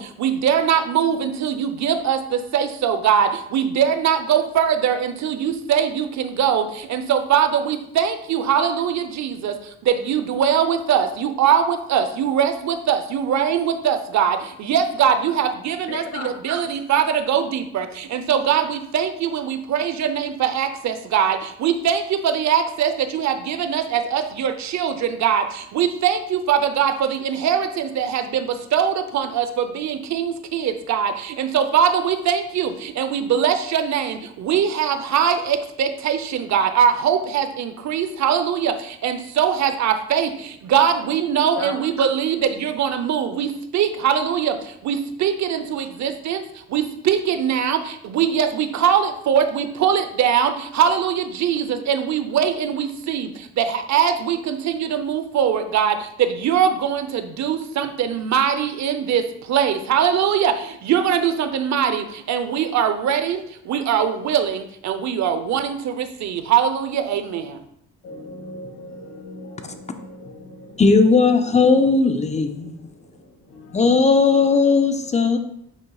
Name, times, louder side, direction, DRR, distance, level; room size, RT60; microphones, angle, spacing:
voice 1, 0.0-67.6, right 8 dB, 65° right, 9 dB, 0.7 m, -22 dB
voice 2, 15.9-16.3 41.6-41.8 68.0-70.8 71.2-75.2, left 2 dB, 60° left, 0 dB, 2.0 m, -39 dB
voice 3, 70.8-72.7 73.7-75.4, left 4 dB, 25° left, 8 dB, 0.7 m, -17 dB
8.1 x 5.4 x 2.3 m, 0.72 s
cardioid pair, 90°, 30 cm